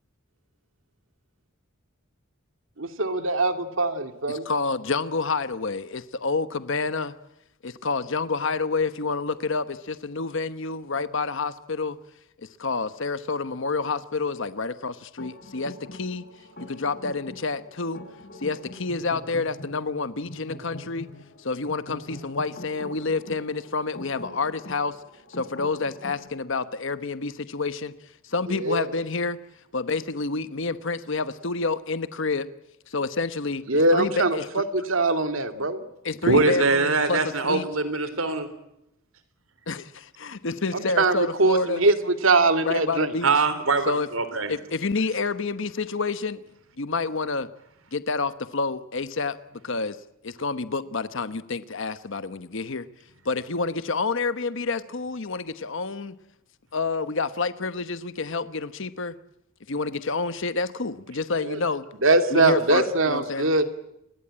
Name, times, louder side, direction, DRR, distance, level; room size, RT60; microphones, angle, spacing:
voice 1, 2.8-4.4 28.5-28.9 33.7-35.8 40.7-43.1 61.4-61.6 62.0-63.7, right 2 dB, 70° right, 7 dB, 2.4 m, -22 dB
voice 2, 4.3-7.1 7.6-12.0 12.4-16.2 16.7-18.0 18.3-21.1 21.4-25.0 25.3-28.0 28.2-29.4 29.7-32.5 32.9-33.7 33.9-34.5 36.0-37.7 39.7-41.8 42.6-43.3 43.9-46.4 46.8-47.5 47.9-49.4 49.6-50.0 50.2-52.9 53.2-56.1 56.7-59.1 59.7-61.8 62.3-63.5, left 4 dB, 65° left, 12 dB, 1.1 m, -28 dB
sound 1, 15.2-26.2, left 1 dB, 45° left, 7.1 m, -43 dB
voice 3, 36.2-38.5 43.2-44.5, right 3 dB, 85° right, 12 dB, 3.5 m, -23 dB
29.5 x 21.5 x 8.8 m, 0.84 s
head